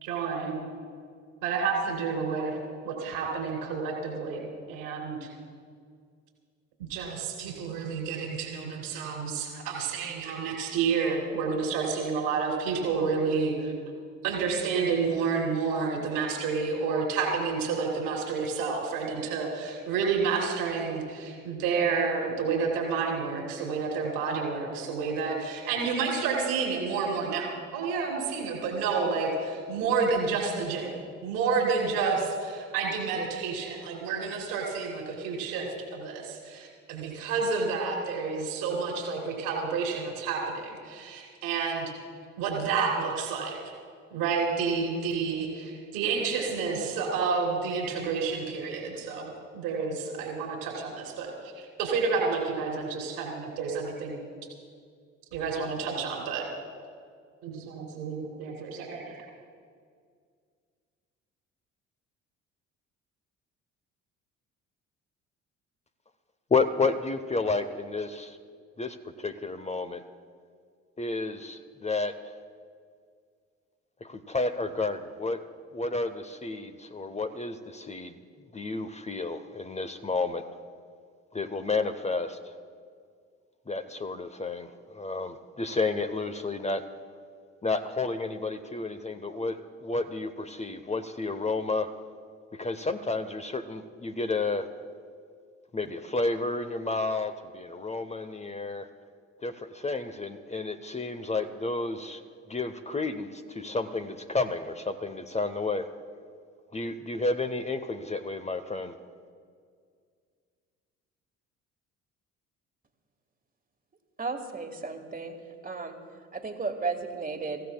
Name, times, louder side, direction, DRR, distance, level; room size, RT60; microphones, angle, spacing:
voice 1, 0.0-0.7 1.4-2.5 2.8-5.3 6.8-13.7 14.2-41.9 42.4-43.5 44.1-54.2 55.3-56.4 57.4-59.2, right 5 dB, 80° right, -1 dB, 2.9 m, -30 dB
voice 2, 66.5-68.4 68.8-70.0 71.0-72.3 74.0-75.4 75.7-78.2 78.5-80.5 81.3-82.5 83.7-86.9 87.6-91.9 92.5-94.7 95.7-98.9 99.4-102.2 102.5-105.9 106.7-108.9, left 3 dB, 20° left, 8 dB, 0.8 m, -31 dB
voice 3, 114.2-115.4 115.6-116.0 116.3-117.6, right 4 dB, 25° right, 5 dB, 1.7 m, -34 dB
26.0 x 15.0 x 2.3 m, 2.1 s
hypercardioid pair, 55°, 37 cm